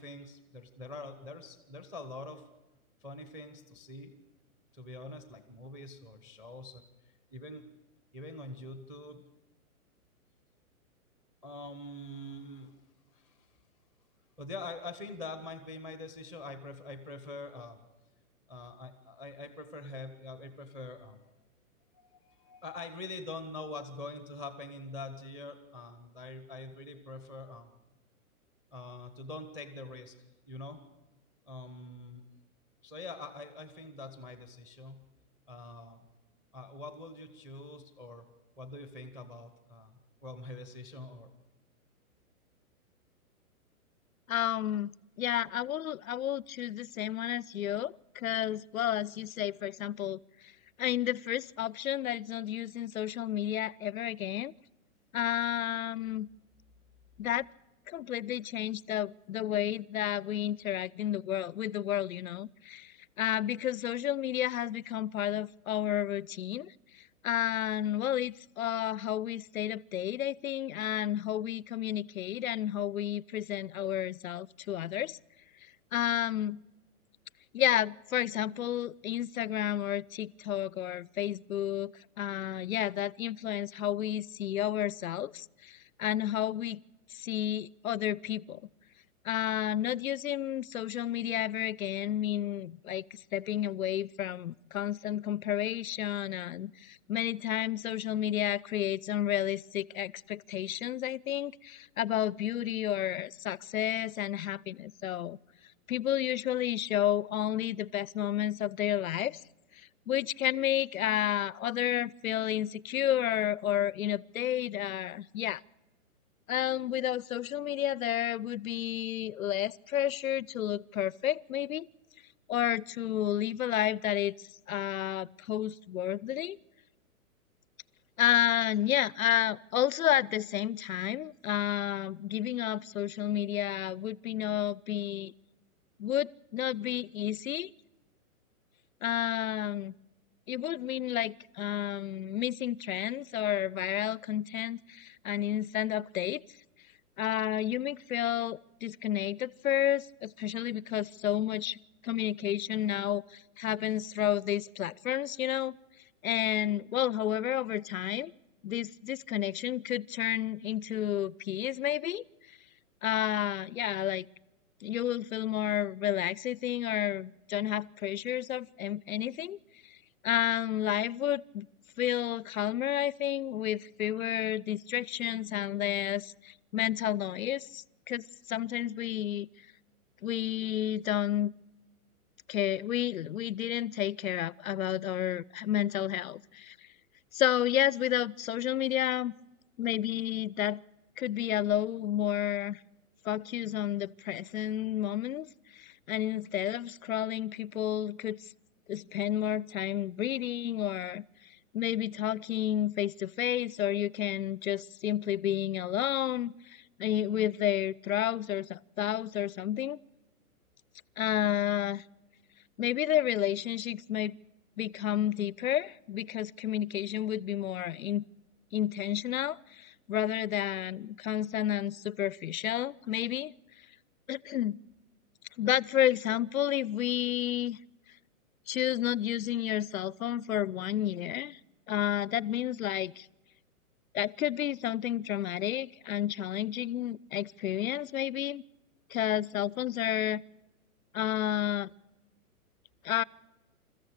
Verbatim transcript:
things. There's there are there's there's a lot of funny things to see. To be honest, like movies or shows, or even even on YouTube. Um, but yeah, I, I think that might be my decision. I prefer I prefer uh, uh, I, I I prefer have I prefer. Um, I I really don't know what's going to happen in that year, and I, I really prefer um, uh, to don't take the risk, you know. Um, so yeah, I, I I think that's my decision. Uh, uh, what would you choose, or what do you think about uh, well my decision? Or Um, yeah, I will I will choose the same one as you because, well, as you say, for example, in the first option that it's not using social media ever again, um, that completely changed the the way that we interact in the world with the world, you know. Uh, because social media has become part of our routine. And well, it's uh, how we stay update, I think, and how we communicate and how we present ourselves to others. Um, yeah, for example, Instagram or TikTok or Facebook, uh, yeah, that influence how we see ourselves and how we see other people. Uh, not using social media ever again mean like stepping away from constant comparison, and many times social media creates unrealistic expectations, I think, about beauty or success and happiness. So people usually show only the best moments of their lives, which can make uh, other feel insecure or, or in update. Uh, yeah, um, without social media, there would be less pressure to look perfect, maybe, or to live a life that it's uh, post-worthy. And yeah, uh, also at the same time, uh, giving up social media would be not be would not be easy. Um, it would mean like um, missing trends or viral content and instant updates. Uh, you may feel disconnected first, especially because so much communication now happens through these platforms, you know. And well, however, over time, this disconnection could turn into peace, maybe. Uh, yeah, like you will feel more relaxed, I think, or don't have pressures of am- anything. Um, life would feel calmer, I think, with fewer distractions and less mental noise. Because sometimes we we don't care, we we didn't take care of about our mental health. So yes, without social media, maybe that could be a little more focus on the present moment, and instead of scrolling, people could s- spend more time reading or maybe talking face to face, or you can just simply being alone uh, with their thoughts or so- thoughts or something. Uh, Maybe the relationships might become deeper because communication would be more in, intentional rather than constant and superficial, maybe. But for example, if we choose not using your cell phone for one year, uh, that means like that could be something dramatic and challenging experience, maybe, because cell phones are uh, are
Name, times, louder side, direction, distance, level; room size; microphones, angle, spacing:
voice 1, 0.0-2.4 3.0-4.1 4.7-6.8 7.3-7.7 8.1-9.2 11.4-12.7 13.1-13.5 14.4-17.8 18.5-21.2 21.9-27.7 28.7-30.8 31.5-32.2 32.8-35.0 35.5-36.1 36.5-38.3 38.6-39.9 40.2-41.3, left 2 dB, 10° right, 1.0 m, -44 dB
voice 2, 44.3-50.2 50.8-54.5 55.1-56.3 57.2-57.5 57.9-66.7 67.2-75.2 75.9-76.6 77.5-86.8 87.1-88.6 89.2-93.0 93.3-105.4 105.9-109.4 110.1-115.6 116.5-121.9 122.5-126.6 128.2-135.3 136.0-137.7 139.0-139.9 140.5-146.4 147.2-151.8 152.0-155.8 156.2-158.3 158.6-162.2 163.0-164.3 164.8-169.6 170.2-171.7 172.0-179.5 180.2-181.5 182.5-186.8 187.3-189.3 189.8-190.8 191.2-192.8 193.2-195.5 195.7-198.5 198.9-201.2 201.7-210.0 211.2-212.0 212.8-214.4 214.8-218.2 218.7-223.5 224.3-224.8 225.6-227.8 228.7-231.6 231.9-233.3 234.1-238.6 239.1-240.4 241.1-241.9 243.0-243.2, left 12 dB, 70° left, 0.6 m, -31 dB
28.5 x 14.5 x 6.5 m
hypercardioid pair, 155°, 44 cm